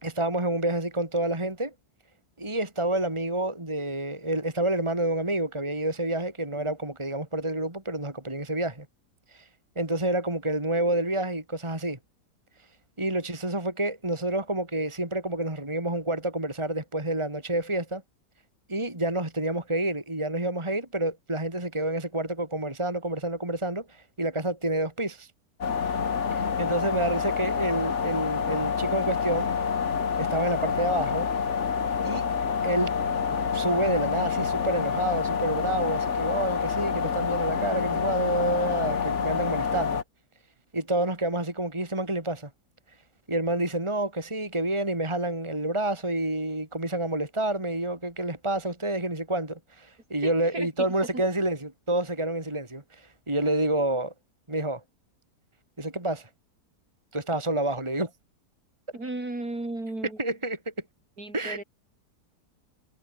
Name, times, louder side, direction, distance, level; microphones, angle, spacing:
voice 1, 0.0-1.7 2.4-8.9 9.3-9.5 9.8-12.0 13.0-18.0 18.7-25.3 26.3-29.5 30.2-31.3 32.0-32.3 32.6-33.0 33.5-40.0 40.7-42.5 43.3-54.1 54.5-54.8 55.8-56.3 57.1-58.1 60.2-60.6 61.3-61.6, right 1 dB, 15° right, 3.4 m, -28 dB
sound 1, 25.6-40.0, left 6 dB, 45° left, 1.6 m, -27 dB
voice 2, 50.2-50.7 51.1-51.2 58.9-60.2 61.2-61.6, right 2 dB, 60° right, 7.7 m, -34 dB
omnidirectional pair, 1.9 m